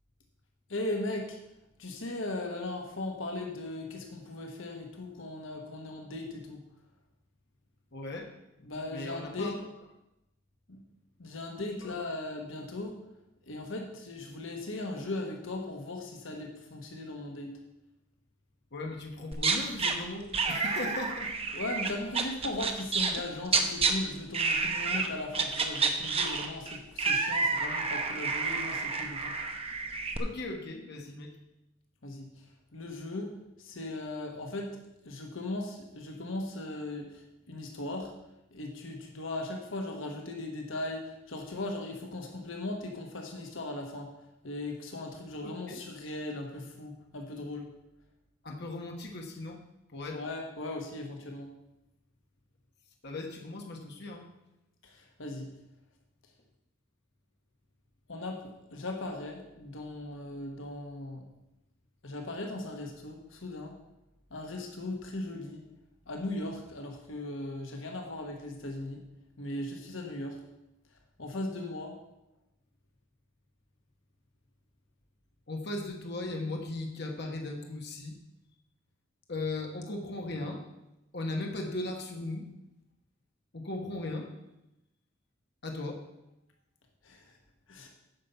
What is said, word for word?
Eh mec, tu sais, euh, la dernière fois on parlait de qu'est-ce qu'on pouvait faire et tout quand on a, quand on est en date et tout. Ouais, Bah j'ai mais on un n'a date, pas. j'ai un date là euh, bientôt et en fait je voulais essayer un jeu avec toi pour voir si ça allait fonctionner dans mon date. Ouais, mais tu me prends pour une meuf ou c'est comment? Ouais, mais t'as juste pour voir si c'est engageant, si c'est cool, je veux ton opinion honnête à la fin, tu vois, genre tu me dis vraiment c'est c'est chiant, c'est vraiment pas cool à jouer, non c'est cool et tout. Ok, ok, vas-y, mec. Vas-y. Le jeu, c'est euh, en fait, je commence, je commence euh, une histoire et tu, tu dois à chaque fois genre rajouter des détails. Genre tu vois, genre il faut qu'on se complémente et qu'on fasse une histoire à la fin. Et que ce soit un truc genre Ok. vraiment surréel, un peu fou, un peu drôle. Un peu romantique aussi, non? Ouais. Ouais, ouais aussi éventuellement. Bah vas-y, tu commences, moi je te suis, hein. Vas-y. On a, j'apparais dans, euh, dans, j'apparais dans un resto, soudain, un resto très joli à New York, alors que euh, j'ai rien à voir avec les États-Unis, mais je suis à New York. En face de moi, En face de toi, il y a moi qui, qui apparaît d'un coup aussi. Euh, on comprend rien. On n'a même pas de dollars sur nous. On comprend rien. À toi.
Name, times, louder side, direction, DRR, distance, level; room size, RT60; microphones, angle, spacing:
voice 1, 0.7-1.4 1.8-6.6 8.6-9.6 10.7-10.8 11.2-13.0 13.5-17.6 21.5-29.4 32.0-32.3 32.7-33.3 33.6-34.7 35.0-37.2 37.5-38.1 38.5-44.1 44.4-47.7 50.1-51.5 54.9-55.5 58.1-61.2 62.0-63.7 64.3-65.6 66.1-69.0 69.4-70.4 71.2-72.0 87.0-87.2 87.7-87.9, left 2 dB, 75° left, 2 dB, 1.4 m, -38 dB
voice 2, 7.9-8.3 8.9-9.6 11.8-11.9 18.7-21.3 30.2-31.3 45.4-45.8 48.4-49.6 49.9-50.2 53.0-54.2 75.5-78.2 79.3-80.6 81.1-82.5 83.5-84.3 85.6-86.0, left 2 dB, 55° left, 1 dB, 1.4 m, -37 dB
sound 1, 19.3-19.9 20.3-23.2 23.5-23.9 24.3-25.1 25.3-30.2, right 4 dB, 30° right, 0.9 m, -29 dB
9.7 x 5.4 x 6.9 m, 0.90 s
head